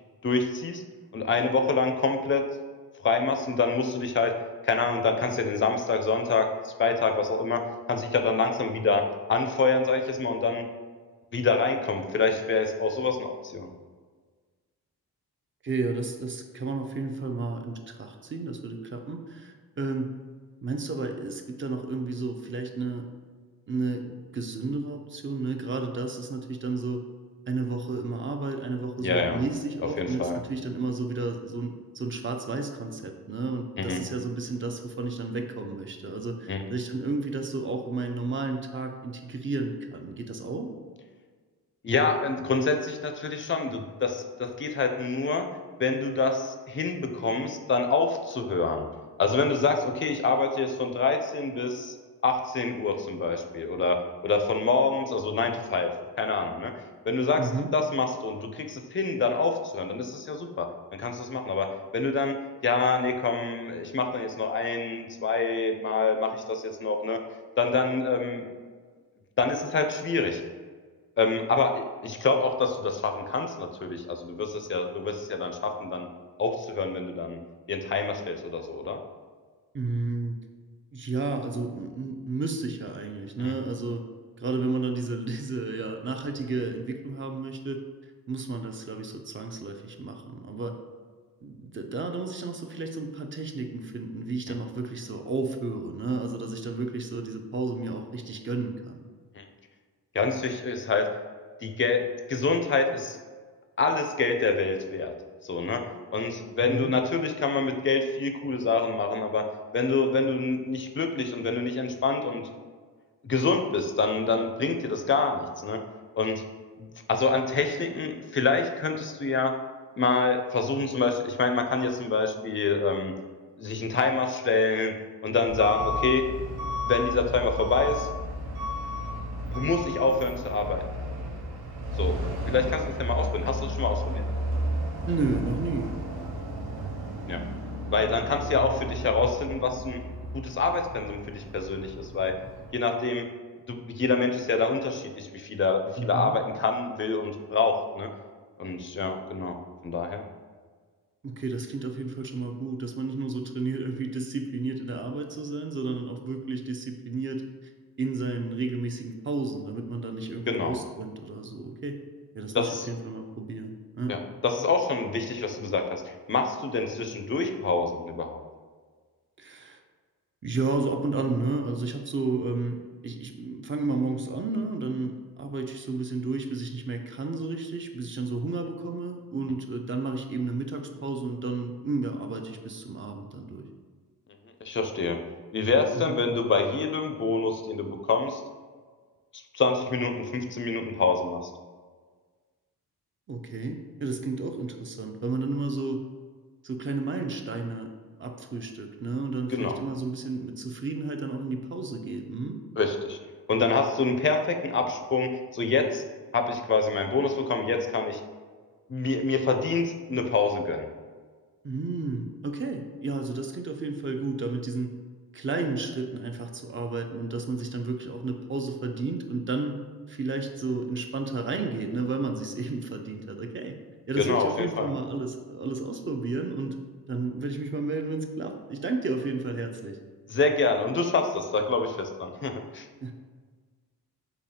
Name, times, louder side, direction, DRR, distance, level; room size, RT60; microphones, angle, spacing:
voice 1, 0.2-0.8 1.1-2.5 3.0-4.4 4.6-7.6 7.9-10.7 11.3-13.7 29.0-29.4 30.0-30.3 33.8-34.0 36.5-36.6 41.8-45.5 45.8-48.9 49.2-52.0 52.2-56.7 57.1-62.3 62.6-67.2 67.6-68.4 69.4-70.4 71.2-76.1 76.4-77.4 77.7-79.0 83.4-83.5 99.3-99.5 100.1-101.1 101.6-103.2 103.8-105.1 105.4-105.8 106.1-109.4 109.7-112.5 113.2-115.8 116.1-116.4 116.8-119.5 120.0-123.1 123.6-125.0 125.2-126.3 126.8-128.1 129.5-130.8 132.0-132.2 132.5-134.2 137.3-137.4 137.9-140.0 140.3-142.3 142.7-143.3 143.7-148.1 148.6-149.6 149.8-150.2 160.5-160.8 162.5-162.9 164.1-168.4 184.6-185.2 185.5-188.4 189.5-191.4 199.5-199.8 202.8-203.2 203.5-206.0 206.3-208.2 208.9-210.9 224.2-224.9 230.3-232.9, left 4 dB, 30° left, 6 dB, 0.4 m, -26 dB
voice 2, 15.6-20.1 20.6-23.1 23.7-27.0 27.5-40.7 57.4-57.7 79.7-80.4 80.9-84.0 84.4-87.8 88.3-90.7 91.4-99.0 106.7-106.9 135.1-135.9 146.0-146.3 151.2-157.4 158.0-162.0 162.3-164.2 169.4-169.8 170.4-172.8 173.0-183.6 185.9-186.2 193.3-196.0 196.6-197.9 198.2-202.6 211.6-214.9 215.3-219.8 220.1-223.8 224.1-226.8 227.1-230.0 233.0-233.1, right 3 dB, 30° right, 5 dB, 0.5 m, -32 dB
Truck / Alarm, 125.5-142.7, equal, 70° right, 0.6 m, -33 dB
3.8 x 2.8 x 2.8 m, 1.5 s
cardioid pair, 50°, 40 cm